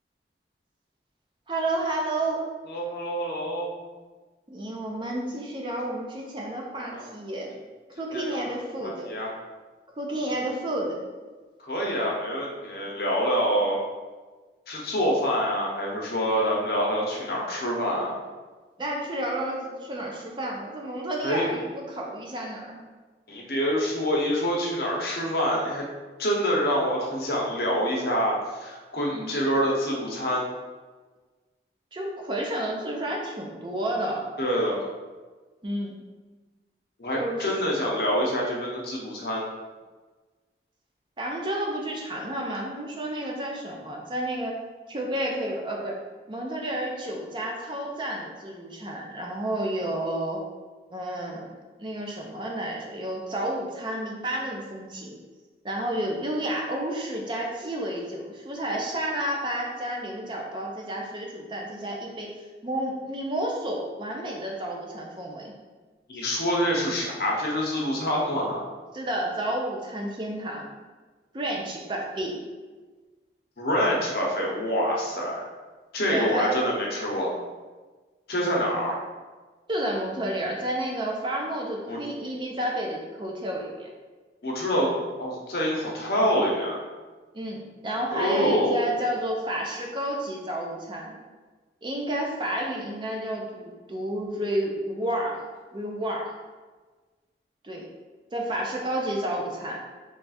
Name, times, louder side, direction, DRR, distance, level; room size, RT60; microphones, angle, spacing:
voice 1, 1.5-2.5 4.5-7.5 7.9-9.1 10.0-11.0 18.8-22.8 29.1-29.4 31.9-34.2 35.6-35.9 37.1-37.5 41.2-44.5 44.9-46.0 46.3-50.4 50.9-51.5 51.8-55.2 55.6-62.4 62.6-65.5 66.1-66.2 68.9-70.7 71.3-72.4 76.1-76.6 78.7-78.8 79.7-83.9 87.3-91.1 91.8-95.4 95.7-96.3 97.6-97.9 98.3-99.8, right 1 dB, 25° right, -1 dB, 0.4 m, -31 dB
voice 2, 2.7-3.7 6.9-7.0 8.1-8.5 8.8-9.4 11.6-13.8 14.7-18.2 21.2-21.5 23.3-25.8 26.2-30.4 34.4-34.8 37.0-39.5 66.1-68.6 73.6-75.4 75.9-77.4 78.3-79.0 81.9-82.0 84.4-84.9 85.2-86.8 88.1-88.9, equal, 60° left, -2 dB, 0.8 m, -26 dB
3.3 x 2.3 x 4.1 m, 1.3 s
head